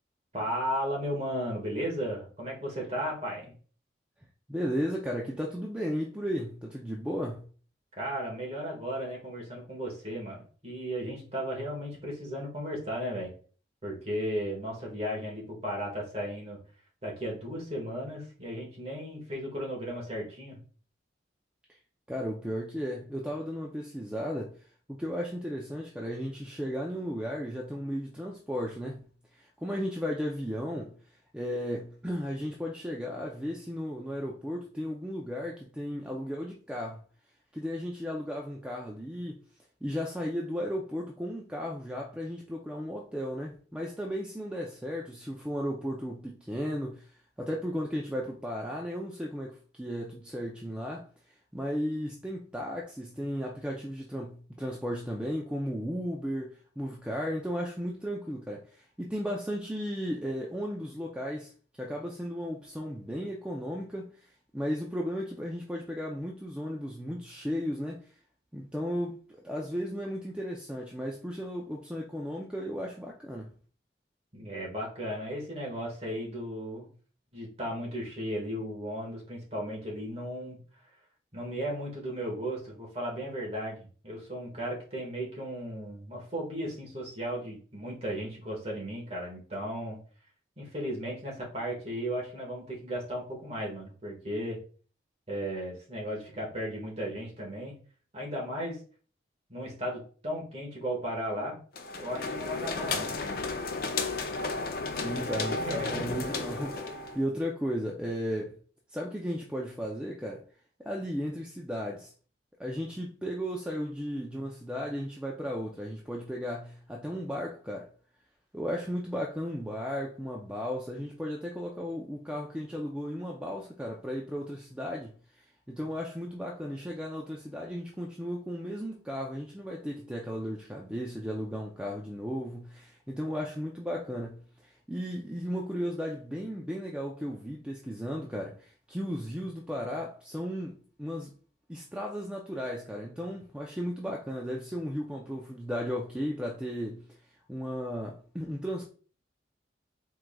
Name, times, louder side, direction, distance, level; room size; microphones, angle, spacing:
voice 1, 0.3-3.5 8.0-13.3 13.8-16.6 17.0-20.6 74.3-76.9 77.3-80.6 81.3-90.0 90.6-94.6 95.3-97.7 98.1-98.8 99.5-101.6 102.0-103.1 104.9-105.2 105.5-106.0, equal, 35° right, 1.5 m, -35 dB
voice 2, 4.5-7.4 21.7-21.8 22.1-24.6 24.9-29.0 29.3-30.9 31.3-37.0 37.5-39.4 39.8-47.1 47.4-51.1 51.5-61.5 61.8-64.1 64.5-68.0 68.5-69.2 69.4-73.5 104.9-106.8 107.1-108.6 108.9-110.4 110.8-112.1 112.6-117.9 118.5-141.3 141.7-147.0 147.5-148.8, equal, 5° right, 0.4 m, -35 dB
sound 1, 101.7-107.2, left 3 dB, 55° left, 0.5 m, -33 dB
4.6 x 3.8 x 2.3 m
head